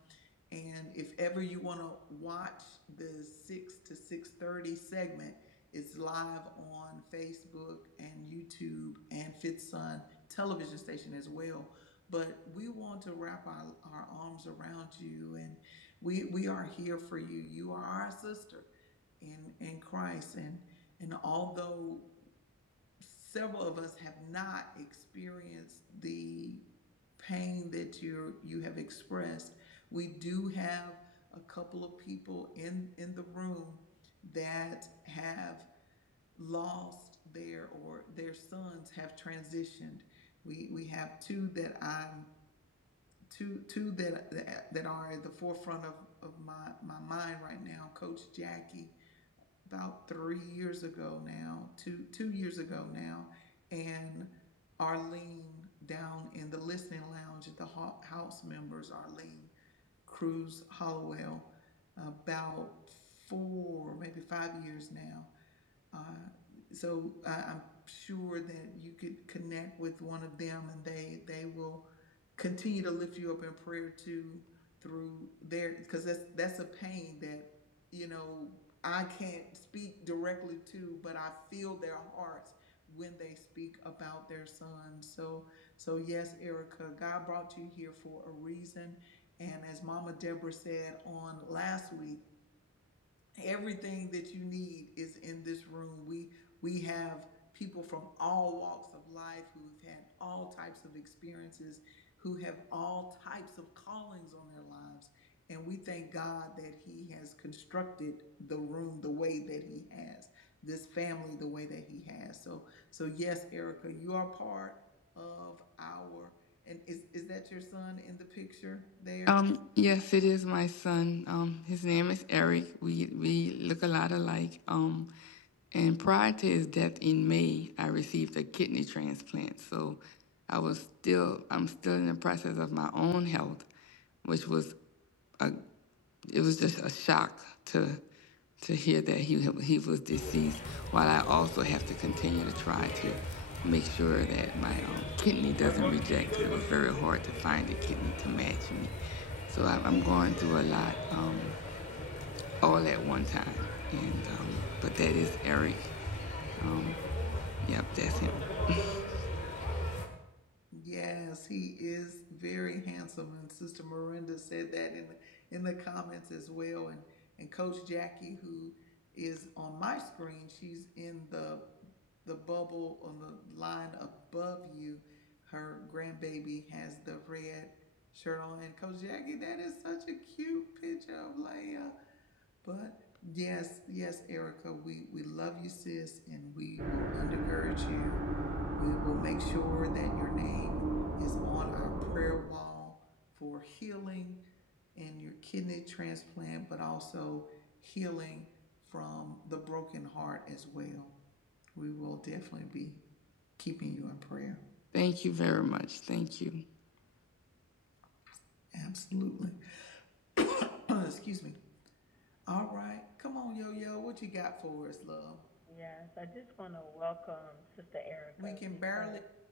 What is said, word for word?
And if ever you want to watch the six to six thirty segment, it's live on Facebook and YouTube and Fifth Sun television station as well. But we want to wrap our, our arms around you, and we we are here for you. You are our sister in, in Christ. And, and although several of us have not experienced the pain that you you have expressed, we do have a couple of people in, in the room that have lost their, or their sons have transitioned. We we have two that I'm two two that that, that are at the forefront of, of my, my mind right now. Coach Jackie, about three years ago now, two two years ago now, and Arlene down in the listening lounge at the house members, Arlene Cruz Hollowell, about four, maybe five years now. Uh, so I, I'm sure that you could connect with one of them, and they they will continue to lift you up in prayer too, through their, because that's that's a pain that, you know, I can't speak directly to, but I feel their hearts when they speak about their son. So so yes, Erica, God brought you here for a reason. And as Mama Deborah said on last week, everything that you need is in this room. We we have people from all walks of life who've had all types of experiences, who have all types of callings on their lives. And we thank God that he has constructed the room the way that he has, this family the way that he has. So so yes, Erica, you are part of our, and is, is that your son in the picture there? Um, yes, it is my son. Um, his name is Eric. We we look a lot alike. Um, and prior to his death in May, I received a kidney transplant. So I was still, I'm still in the process of my own health, which was a, it was just a shock to to hear that he he was deceased. While I also have to continue to try to make sure that my um, kidney doesn't reject. It was very hard to find a kidney to match me. So I, I'm going through a lot um, all at one time. And um, but that is Eric. Um, yep, that's him. Yes, he is very handsome, and Sister Miranda said that in the, in the comments as well. And and Coach Jackie, who is on my screen, she's in the the bubble on the line above you. Her grandbaby has the red shirt on. And Coach Jackie, that is such a cute picture of Leia. But yes, yes, Erica, we, we love you, sis, and we will undergird you. We will make sure that your name is on our prayer wall for healing and your kidney transplant, but also healing from the broken heart as well. We will definitely be keeping you in prayer. Thank you very much. Thank you. Absolutely. Excuse me. All right. Come on, Yo-Yo. What you got for us, love? Yes, I just want to welcome Sister Erica. We can barely...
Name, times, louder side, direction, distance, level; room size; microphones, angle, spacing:
voice 1, 0.0-5.3 5.7-10.0 10.3-18.6 19.2-20.6 21.0-22.0 23.0-26.6 27.2-31.0 31.3-33.8 34.2-35.6 36.4-37.0 37.2-42.2 43.3-49.2 49.7-54.3 54.8-59.5 60.1-61.4 62.0-65.3 65.9-71.8 72.4-74.4 74.8-77.5 77.9-78.6 78.8-82.4 82.9-92.2 93.3-97.2 97.5-114.7 115.2-116.3 116.6-119.4 160.7-167.0 167.4-168.7 169.1-171.9 172.3-175.0 175.5-177.7 178.1-181.9 182.6-182.9 183.2-190.8 191.2-192.9 193.4-194.4 195.0-197.4 197.8-198.5 198.9-201.1 201.7-203.0 203.6-204.6 208.3-208.4 208.7-210.0 210.4-211.6 212.5-215.4 218.4-219.2, left 3 dB, 60° left, 1.1 m, -41 dB
voice 2, 119.3-125.4 125.7-130.1 130.5-133.6 134.2-134.7 135.4-135.6 136.2-138.0 138.6-151.5 152.6-156.2 156.6-157.1 157.6-159.2 204.9-206.6, left 7 dB, 90° left, 0.4 m, -31 dB
sound 1, 140.1-160.1, left 1 dB, 35° left, 1.9 m, -37 dB
sound 2, 186.8-192.4, right 1 dB, 45° right, 3.2 m, -35 dB
voice 3, 215.7-217.5 217.9-218.6 219.0-219.1, left 1 dB, 5° left, 0.6 m, -45 dB
19.0 x 10.5 x 5.2 m
head